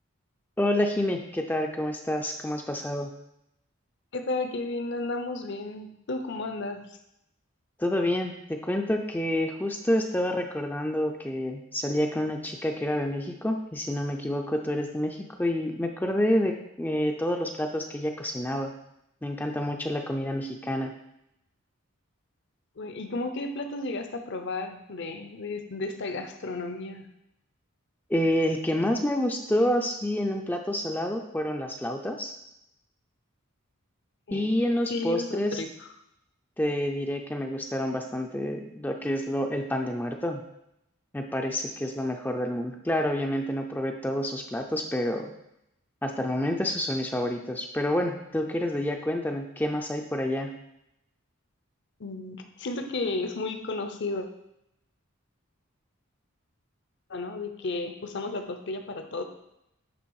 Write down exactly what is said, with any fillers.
Hola Jime, ¿qué tal? ¿Cómo estás? ¿Cómo has pasado? ¿Qué tal, Kevin? Andamos bien. ¿Tú cómo andas? Todo bien, te cuento que justo estaba recordando que salía con una chica que era de México, y si no me equivoco tú eres de México, y me acordé de eh, todos los platos que ella cocinaba. Me encanta mucho la comida mexicana. Uy, ¿y cómo qué platos llegaste a probar de, de, de esta gastronomía? El que más me gustó así en un plato salado fueron las flautas, y en los Sí, bastante rico. postres te diré que me gustaron bastante lo que es lo, el pan de muerto. Me parece que es lo mejor del mundo. Claro, obviamente no probé todos sus platos, pero hasta el momento esos son mis favoritos. Pero bueno, tú que eres de allá, cuéntame, ¿qué más hay por allá? Mm, Siento que es muy conocido, ¿no? De que usamos la tortilla para todo.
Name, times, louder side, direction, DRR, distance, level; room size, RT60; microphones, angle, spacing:
voice 1, 0.6-3.1 7.8-18.7 19.2-20.9 28.1-32.3 34.3-35.6 36.6-40.4 41.1-45.3 46.0-50.5, left 1 dB, 10° left, 3 dB, 0.4 m, -28 dB
voice 2, 4.1-7.0 22.8-27.1 34.3-34.6 34.9-35.9 52.0-54.3 57.1-59.2, left 3 dB, 55° left, 7 dB, 0.7 m, -33 dB
10.0 x 3.4 x 4.7 m, 0.83 s
head